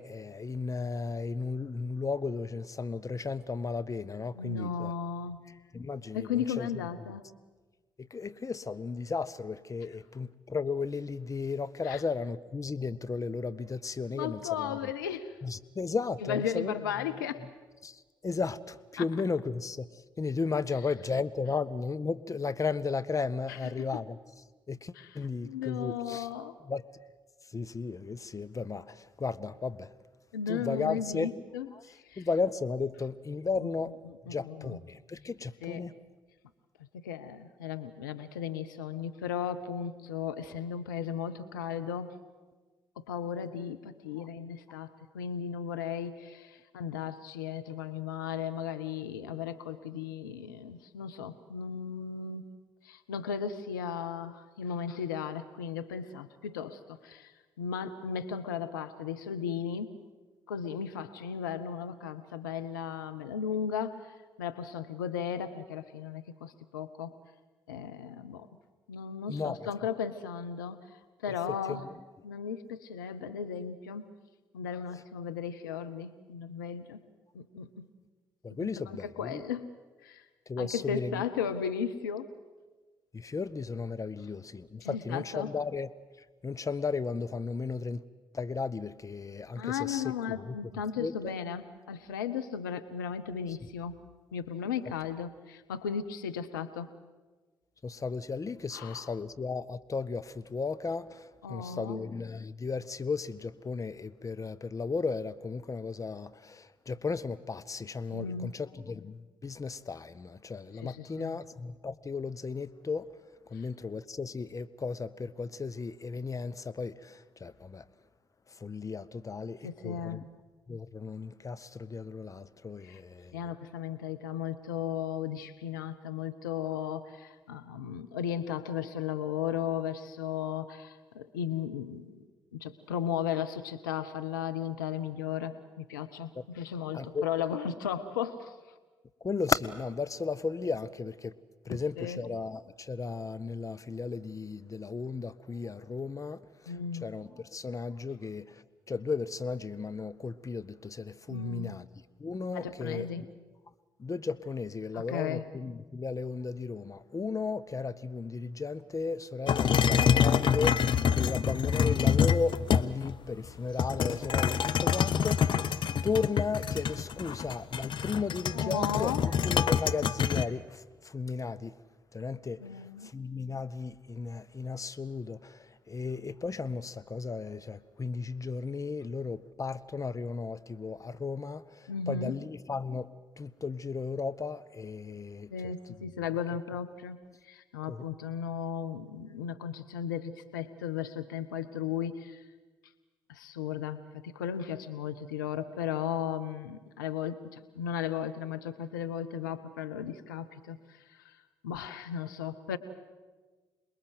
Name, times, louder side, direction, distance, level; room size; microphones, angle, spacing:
voice 1, 0.0-4.9 5.4-6.8 8.0-14.9 15.4-17.1 17.8-24.2 24.7-26.3 26.6-26.8 27.5-29.9 30.5-31.3 31.7-33.9 34.2-35.9 44.2-44.3 69.3-69.7 71.5-71.9 74.9-75.0 78.4-79.4 80.5-81.2 83.1-85.9 86.4-88.0 88.3-90.6 91.0-91.3 94.9-95.0 97.8-113.1 113.5-117.8 118.5-120.2 120.7-123.5 136.4-136.5 136.9-137.2 139.2-141.3 141.6-151.8 152.2-153.1 154.0-171.7 172.1-183.1 183.4-185.7 187.9-188.0, left 4 dB, 30° left, 1.0 m, -35 dB
voice 2, 4.4-5.4 6.1-7.2 11.8-12.0 14.1-15.3 16.2-17.4 19.0-19.1 23.5-23.8 25.0-26.5 30.3-32.2 34.3-34.8 35.6-35.9 36.9-42.2 43.0-52.5 52.8-57.3 57.6-59.9 60.5-64.0 64.4-67.1 67.7-68.5 68.9-70.8 71.2-71.8 72.2-74.1 74.5-77.0 77.3-77.9 78.9-79.7 80.0-80.2 80.6-82.3 84.8-85.5 89.6-94.0 94.3-96.9 98.7-99.1 101.4-102.0 108.1-108.5 110.8-111.3 119.6-120.2 122.8-123.0 123.3-132.2 132.5-138.5 142.0-142.2 146.7-147.1 151.3-151.8 152.5-153.2 154.9-155.4 168.5-169.3 172.6-173.1 181.9-182.4 185.5-187.2 187.4-192.4 193.3-200.8 201.2-201.3 201.6-202.8, left 8 dB, 85° left, 0.7 m, -35 dB
sound 1, 159.5-163.2 163.8-170.5, left 8 dB, 50° left, 0.8 m, -26 dB
27.5 x 21.0 x 8.0 m
figure-of-eight pair, 40°, 10 cm